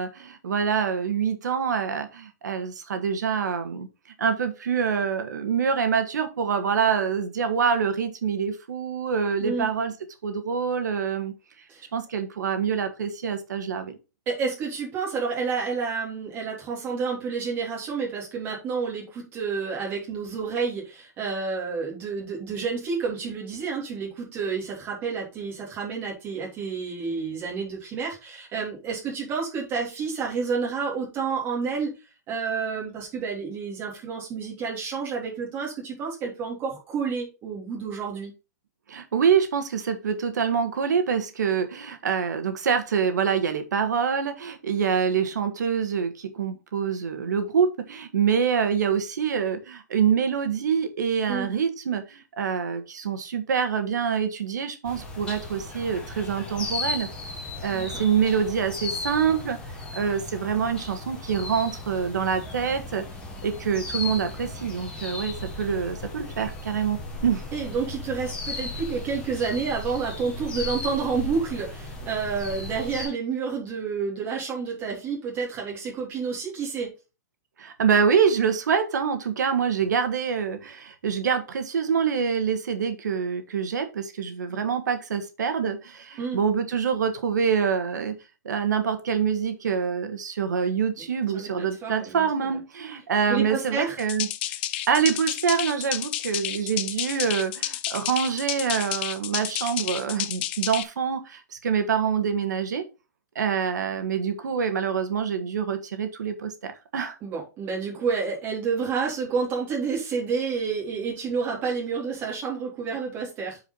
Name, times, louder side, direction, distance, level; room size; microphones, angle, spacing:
voice 1, 0.0-3.9 4.2-9.9 10.2-11.3 11.9-14.0 38.9-57.1 57.6-59.6 59.9-63.0 63.4-67.4 77.6-88.1 88.4-94.3 94.9-102.8 103.3-107.1, right 6 dB, 90° right, 1.6 m, -26 dB
voice 2, 14.2-31.9 32.3-38.3 51.3-51.5 57.7-58.0 67.5-76.9 86.2-86.4 91.0-91.1 91.3-92.3 93.3-94.0 107.2-113.6, right 5 dB, 20° right, 3.2 m, -29 dB
sound 1, 54.9-73.1, left 2 dB, 10° left, 1.6 m, -36 dB
sound 2, 94.0-100.8, left 13 dB, 35° left, 0.6 m, -31 dB
8.5 x 4.9 x 4.0 m
hypercardioid pair, 165°, 9 cm